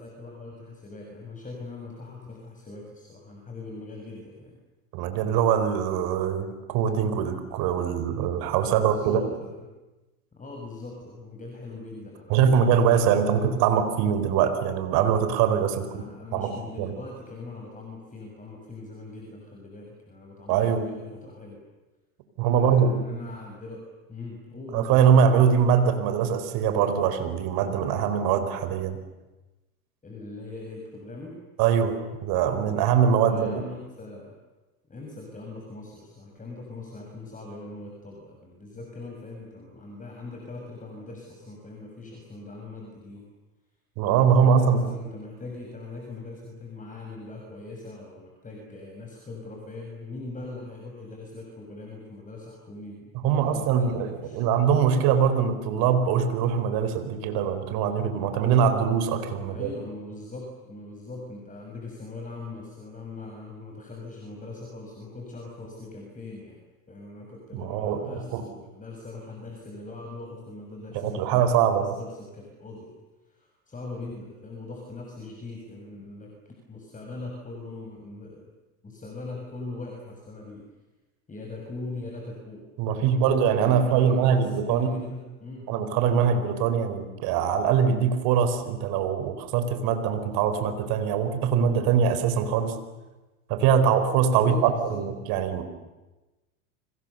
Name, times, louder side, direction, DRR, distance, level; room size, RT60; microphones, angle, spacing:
voice 1, 0.0-4.6 8.7-9.7 10.3-12.3 12.6-13.5 15.8-21.6 22.5-25.0 30.0-31.4 33.2-34.4 34.9-43.2 44.4-54.5 59.5-66.6 66.9-72.9 73.2-76.4 76.7-78.5 78.8-80.7 81.3-83.3 83.8-85.7 94.4-95.0, left 3 dB, 20° left, 0 dB, 6.5 m, -41 dB
voice 2, 4.9-9.2 12.3-16.0 16.3-16.5 16.8-16.9 20.5-20.8 22.4-23.0 24.7-29.0 31.6-33.6 44.0-44.8 53.2-59.7 67.5-68.4 70.9-71.9 82.8-85.0 85.7-92.8 93.5-95.6, right 7 dB, 55° right, 9 dB, 4.5 m, -23 dB
30.0 x 26.0 x 7.0 m, 1.1 s
hypercardioid pair, 90°, 43 cm